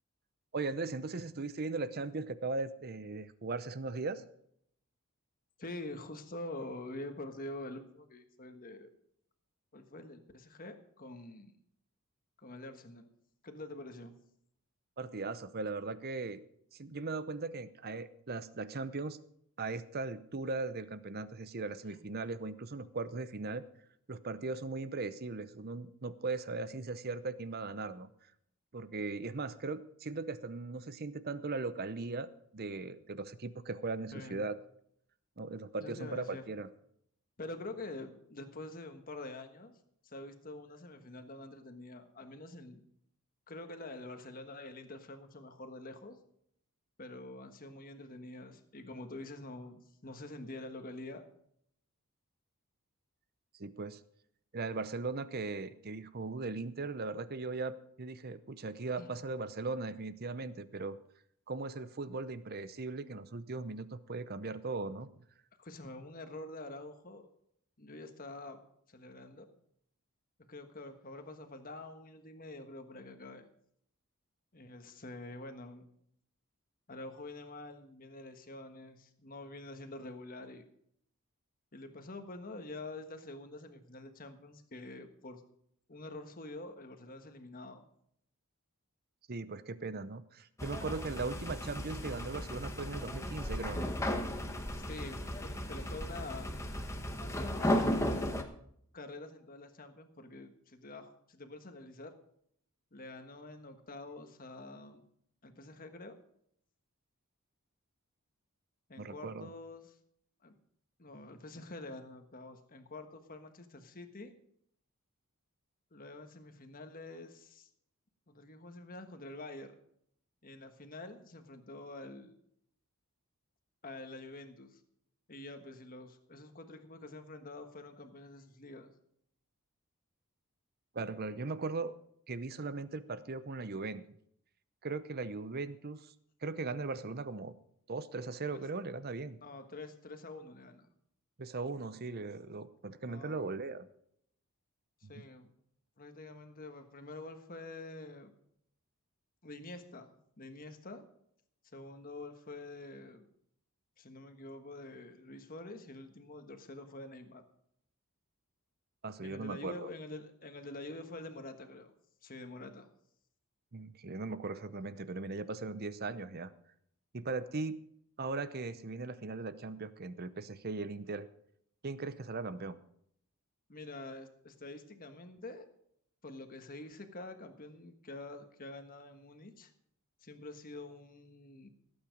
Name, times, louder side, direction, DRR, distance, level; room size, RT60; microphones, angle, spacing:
voice 1, 0.5-4.2 15.0-16.4 16.7-19.2 19.6-23.6 24.1-28.1 28.7-34.6 35.4-36.7 53.5-54.0 54.5-61.0 61.5-65.1 89.3-93.9 109.0-109.5 130.9-131.9 132.3-134.0 134.8-136.1 136.4-137.6 137.9-139.4 141.4-143.9 145.0-145.1 159.0-159.9 163.7-166.5 167.1-167.8 168.2-171.3 171.8-172.8, right 3 dB, 45° right, 14 dB, 0.7 m, -38 dB
voice 2, 5.6-8.9 9.7-11.6 12.4-13.1 13.4-14.2 21.9-22.0 34.1-34.4 35.8-36.5 37.4-39.8 40.0-42.9 43.5-46.2 47.0-51.3 59.0-59.1 65.6-67.3 67.8-68.6 68.9-69.5 70.5-73.5 74.5-75.9 76.9-80.6 81.7-85.4 85.9-87.9 94.9-96.5 97.4-98.3 98.9-102.1 102.9-105.0 105.4-106.2 108.9-110.0 110.4-110.6 111.0-114.3 115.9-117.7 118.3-119.8 120.4-122.3 123.8-124.8 125.3-128.9 138.5-138.6 139.4-140.9 143.1-143.5 145.0-145.5 146.0-148.3 149.4-151.0 151.7-153.3 154.0-157.4 159.2-161.9 162.2-162.9 173.7-175.7 176.2-179.7 180.2-181.7, left 2 dB, 40° left, 7 dB, 1.4 m, -46 dB
sound 1, 90.6-98.4, equal, 15° left, 1.3 m, -35 dB
17.0 x 8.8 x 5.2 m, 0.69 s
head